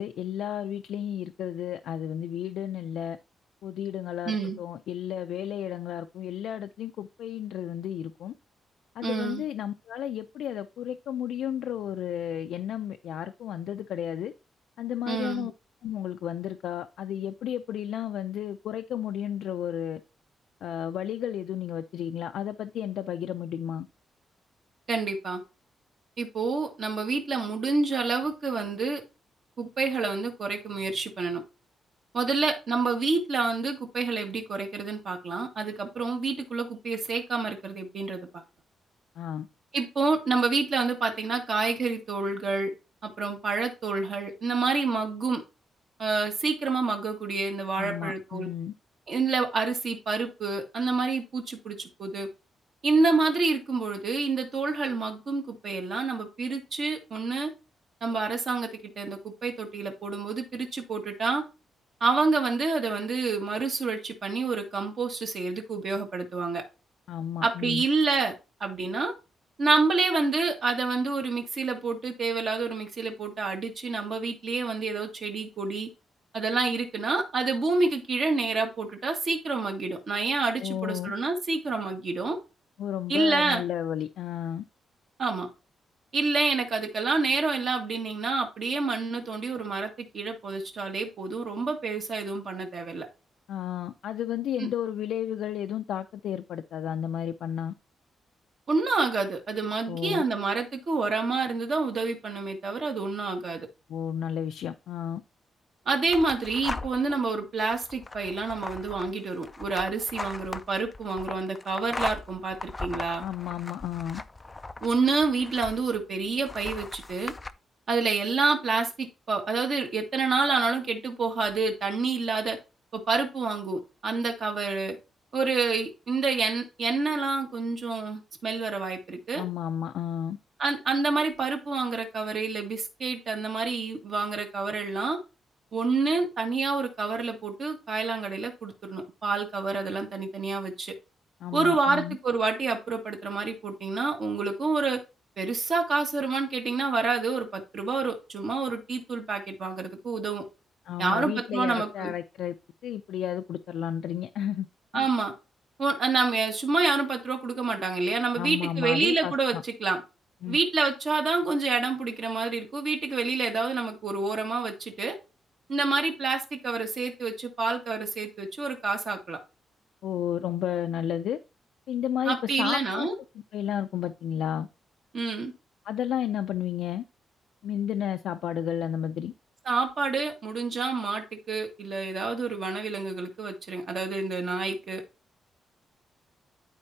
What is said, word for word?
எல்லார் வீட்லயும் இருக்கிறது. அது வந்து வீடுன்னு இல்ல. பொது இடங்களா ம். இருக்கட்டும், இல்ல வேலை இடங்களா இருக்கும். எல்லா இடத்துலயும் குப்பைன்றது வந்து இருக்கும். அது வந்து ம். நம்மளால எப்படி அத குறைக்க முடியுன்ற ஒரு எண்ணம் யாருக்கும் வந்தது கிடையாது. அந்த மாதிரியான ம். ஒரு எண்ணம் உங்களுக்கு வந்திருக்கா? அது எப்படி எப்படிலாம் வந்து குறைக்க முடியுன்ற ஒரு அ வழிகள் எதுவும் நீங்க வச்சிருக்கீங்களா? அத பத்தி என்ட்ட பகிர முடியுமா? கண்டிப்பா. இப்போ நம்ம வீட்ல முடிஞ்ச அளவுக்கு வந்து குப்பைகள வந்து குறைக்க முயற்சி பண்ணணும். முதல்ல நம்ம வீட்ல வந்து குப்பைகள எப்படி குறைக்கிறதுன்னு பார்க்கலாம். அதுக்கப்புறம் வீட்டுக்குள்ள குப்பைய சேர்க்காம இருக்கிறது எப்படின்றது பார்க்கலாம். ஆ. இப்போ நம்ம வீட்ல வந்து பார்த்தீங்கன்னா, காய்கறி தோல்கள், அப்புறம் பழத்தோல்கள் இந்த மாரி மக்கும் அ சீக்கிரமா மக்கக்கூடிய இந்த ஆமா. வாழைப்பழத்தோல், ம். இல்ல அரிசி, பருப்பு அந்த மாரி பூச்சி புடிச்சு போது. இந்த மாதிரி இருக்கும் பொழுது, இந்த தோள்கள் மக்கும் குப்பையெல்லாம் நம்ம பிரிச்சு ஒண்ணு நம்ம அரசாங்கத்துக்கிட்ட இந்த குப்பை தொட்டியில போடும்போது பிரிச்சு போட்டுட்டா, அவங்க வந்து அத வந்து மறுசுழற்சி பண்ணி ஒரு கம்போஸ்ட் செய்றதுக்கு உபயோகப்படுத்துவாங்க. ஆமா. அப்படி ம். இல்ல அப்படின்னா, நம்பளே வந்து அத வந்து ஒரு மிக்ஸியில போட்டு தேவையில்லாத ஒரு மிக்ஸியில போட்டு அடிச்சு, நம்ம வீட்லயே வந்து ஏதோ செடி, கொடி அதெல்லாம் இருக்குன்னா, அது பூமிக்கு கீழ நேரா போட்டுட்டா சீக்கிரம் மக்கிடும். நான் ஏன் ஓ! அடிச்சு போட சொல்றேன்னா, சீக்கிரம் மக்கிடும். ஓ! ரொம்ப இல்ல நல்ல வழி. ஆ. ஆமா. இல்ல எனக்கு அதுக்கெல்லாம் நேரம் இல்ல அப்டின்னீங்கன்னா, அப்படியே மண்ணு தோண்டி ஒரு மரத்துக்கு கீழ புதைச்சுட்டாலே போதும். ரொம்ப பெருசா எதுவும் பண்ண தேவையில்ல. ஆ. அது வந்து எந்த ம். ஒரு விளைவுகள் எதுவும் தாக்கத்த ஏற்படுத்தாதா? அந்த மாரி பண்ணா? ஒண்ணும் ஆகாது. அது ஓ! மக்கி அந்த மரத்துக்கு உரமா இருந்து தான் உதவி பண்ணுமே தவிர, அது ஒண்ணும் ஆகாது. ஓ! நல்ல விஷயம். ஆ. அதே மாதிரி இப்போ வந்து நம்ம ஒரு பிளாஸ்டிக் பைலாம் நம்ம வந்து வாங்கிட்டு வருவோம். ஒரு அரிசி வாங்குறோம், பருப்பு வாங்குறோம். அந்த கவர்லாம் இருக்கும் பார்த்துருக்கீங்களா? ஆமாமா. ஆ. ஒண்ணு வீட்ல வந்து ஒரு பெரிய பை வச்சுட்டு அதுல எல்லா பிளாஸ்டிக் ப அதாவது எத்தன நாள் ஆனாலும் கெட்டு போகாது. தண்ணி இல்லாத இப்போ பருப்பு வாங்குவோம். அந்த கவரு, ஒரு இந்த எண் எண்ணெல்லாம் கொஞ்சம் ஸ்மெல் வர வாய்ப்பு இருக்கு. ஆமாமா. ஆ. அந் அந்த மாரி பருப்பு வாங்குற கவரு, இல்ல பிஸ்கெட் அந்த மாரி வாங்குற கவர் எல்லாம், ஒண்ணு தனியா ஒரு கவர்ல போட்டு காய்லாங்கடையில குடுத்துரணும். பால் கவர் அதெல்லாம் தனித்தனியா வச்சு. ஒரு ஆமா. ம். வாரத்துக்கு ஒரு வாட்டி அப்புறப்படுத்துற மாரி போட்டீங்கன்னா, உங்களுக்கும் ஒரு பெருசா காசு வருமான்னு கேட்டீங்கன்னா வராது. ஒரு ரூ. பத்து வரும். சும்மா ஒரு டீ தூள் பாக்கெட் வாங்குறதுக்கு உதவும். ஆமா. யாரும் ரூ. வீட்ல பத்து இடத்த நமக்கு அடைக்கிறதுக்கு இப்படியாவது குடுத்துரலான்றீங்க. ஆமா. ஒ நம்ம சும்மா யாரும் ரூ. பத்து குடுக்க மாட்டாங்க இல்லையா? நம்ம வீட்டுக்கு ஆமாமா. அதுவும் வெளியில கூட கஷ்டம். வச்சுக்கலாம். ம். வீட்ல வச்சா தான் கொஞ்சம் இடம் புடிக்கிற மாதிரி இருக்கும். வீட்டுக்கு வெளியில ஏதாவது நமக்கு ஒரு ஓரமா வச்சுட்டு, இந்த மாரி பிளாஸ்டிக் கவர சேர்த்து வச்சு, பால் கவர சேர்த்து வச்சு ஒரு காசாக்கலாம். ஓ! ரொம்ப நல்லது. இந்த மாரி இப்ப அப்படி இல்லன்னா சாப்பாட்டு குப்பைலாம் இருக்கும் பார்த்தீங்களா? ம். அதெல்லாம் என்ன பண்ணுவீங்க? மிந்தின சாப்பாடுகள் அந்த மாதிரி. சாப்பாடு முடிஞ்சா மாட்டுக்கு, இல்ல ஏதாவது ஒரு வனவிலங்குகளுக்கு வச்சுருங்க. அதாவது இந்த நாய்க்கு,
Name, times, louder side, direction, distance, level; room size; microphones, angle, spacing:
voice 1, 0.0-3.2 3.6-8.3 9.0-14.3 14.8-15.5 15.8-20.0 20.6-23.9 39.2-39.5 47.8-48.7 67.1-67.8 80.6-81.1 82.8-84.6 93.5-97.7 99.9-100.2 103.9-105.2 113.2-114.2 129.3-130.4 141.4-142.2 150.9-152.5 152.8-154.7 154.9-155.1 158.4-159.6 160.4-160.6 170.0-171.4 171.9-173.1 173.5-174.7 175.8-177.0 177.6-179.3, left 10 dB, 85° left, 0.4 m, -32 dB
voice 2, 4.2-4.6 9.0-9.4 15.1-15.5 24.9-25.4 26.2-29.0 29.6-31.4 32.1-38.4 39.7-42.7 43.0-45.4 46.0-48.5 49.1-52.3 52.8-57.5 58.0-61.4 62.0-66.6 67.4-68.3 68.6-69.1 69.6-75.9 76.3-82.4 83.1-83.6 85.2-85.5 86.1-93.1 94.6-94.7 98.7-103.7 105.8-113.2 114.8-117.3 117.9-122.6 122.9-125.0 125.3-129.4 130.6-135.2 135.7-140.9 141.5-145.0 145.4-150.4 151.0-152.1 154.9-155.3 155.8-160.0 160.5-165.1 165.7-169.4 172.2-173.1 175.1-175.5 179.6-185.0, right 4 dB, 45° right, 1.6 m, -28 dB
sound 1, 106.1-107.1 107.6-116.0 116.4-117.5, left 3 dB, 15° left, 0.4 m, -38 dB
12.0 x 4.4 x 2.7 m
wide cardioid pair, 170°, 0 cm